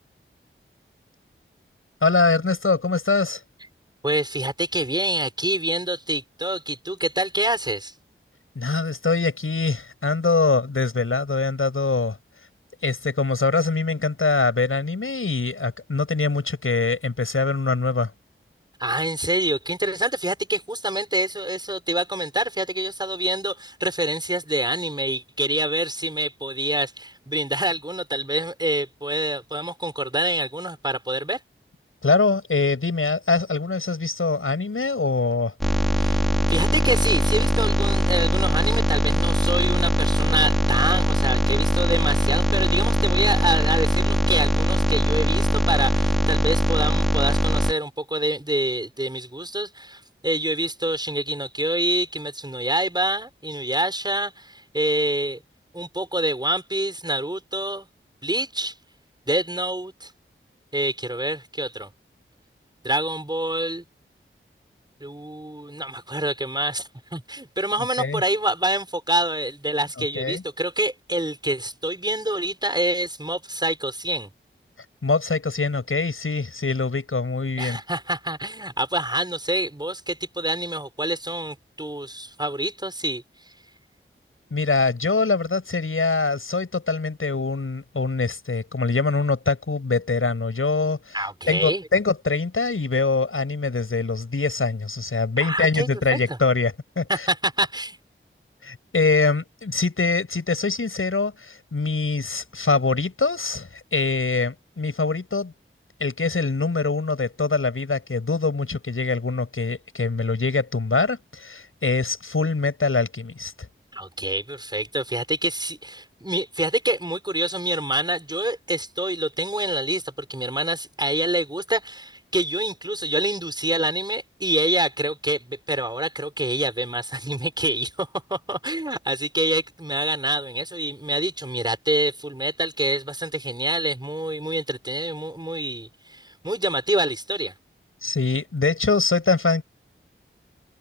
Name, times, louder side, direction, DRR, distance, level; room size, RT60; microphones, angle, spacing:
voice 1, 2.0-3.4 8.5-12.2 12.8-18.1 32.0-35.5 68.0-68.2 70.0-70.4 75.0-77.8 84.5-91.2 91.5-97.3 98.6-105.5 106.0-113.5 138.0-139.6, left 4 dB, 75° left, 7.9 m, -23 dB
voice 2, 4.0-7.9 18.8-31.4 36.0-55.4 55.7-57.9 58.2-58.7 59.3-60.1 60.7-61.9 62.8-63.8 65.0-74.3 77.6-83.2 91.1-91.8 95.4-95.9 96.3-96.4 97.1-98.0 113.9-137.5, right 1 dB, 20° right, 7.0 m, -26 dB
sound 1, 35.6-47.7, equal, ahead, 3.4 m, -21 dB
open air
wide cardioid pair, 65°, 21 cm